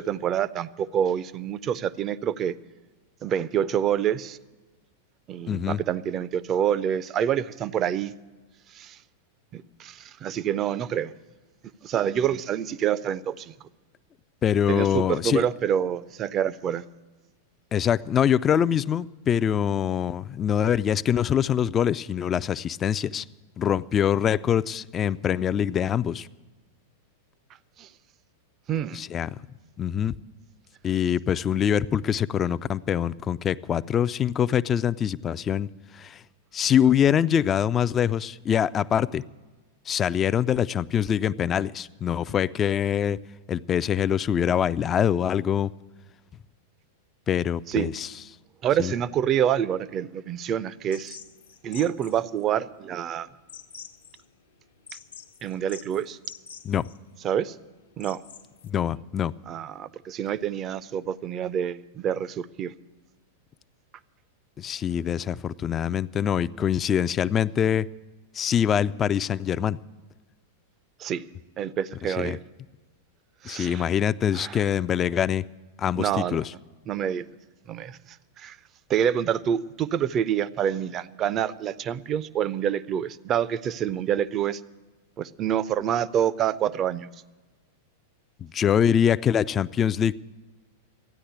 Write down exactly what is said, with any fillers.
temporada tampoco hizo mucho, o sea, tiene creo que veintiocho goles y Ujú. Mbappé también tiene veintiocho goles. Hay varios que están por ahí, así que no, no creo. O sea, yo creo que Salah ni siquiera va a estar en top cinco. Tiene super Pero números, sí, pero se va a quedar afuera. exacto. No, yo creo lo mismo, pero no debería. Es que no solo son los goles, sino las asistencias. Rompió récords en Premier League de ambos. O Hmm. sea, ujú. Y pues un Liverpool que se coronó campeón con que cuatro o cinco fechas de anticipación. Si hubieran llegado más lejos, y a- aparte, salieron de la Champions League en penales. No fue que el P S G los hubiera bailado o algo, pero Sí. pues Ahora se sí. me ha ocurrido algo, ahora que lo mencionas, que es el Liverpool va a jugar la, el Mundial de Clubes, No, ¿sabes? No. no, no. Ah, porque si no, ahí tenía su oportunidad de, de resurgir. Sí, desafortunadamente no. Y coincidencialmente sí va el Paris Saint-Germain. Sí, el P S G va a ir. Sí, sí, imagínate es que Dembélé gane ambos No, no, títulos. no, no me digas, no me digas. Te quería preguntar tú, ¿tú qué preferirías para el Milan? ¿Ganar la Champions o el Mundial de Clubes? Dado que este es el Mundial de Clubes, pues nuevo formato, cada cuatro años. Yo diría que la Champions League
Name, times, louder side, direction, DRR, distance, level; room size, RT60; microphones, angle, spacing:
voice 1, 0.0-2.5 3.2-4.4 5.3-8.1 8.7-9.0 9.5-11.1 11.8-13.5 14.7-16.8 27.8-27.9 28.7-29.0 47.7-47.9 48.6-51.2 51.6-53.3 55.4-56.2 57.2-57.5 58.0-58.2 59.5-62.7 71.0-71.3 71.6-72.4 73.4-73.8 74.3-74.6 76.0-76.4 76.9-77.3 77.7-78.0 78.4-78.6 78.9-84.6 85.2-87.1, right 9 dB, 35° right, 18 dB, 0.5 m, -27 dB
voice 2, 5.5-5.8 14.4-15.5 17.7-23.2 23.6-26.3 28.9-29.3 29.8-30.1 30.8-35.7 35.9-36.2 36.5-39.2 39.9-43.2 43.5-45.7 47.3-48.1 48.8-48.9 56.7-56.9 58.6-59.3 64.6-67.9 68.3-69.8 72.2-72.4 73.5-75.4 75.8-76.4 88.4-90.1, left 9 dB, 25° left, 16 dB, 0.3 m, -24 dB
sound 1, 50.9-58.7, left 7 dB, 75° left, 0.9 m, -47 dB
13.5 x 9.9 x 8.0 m, 1.3 s
figure-of-eight pair, 95°, 0 cm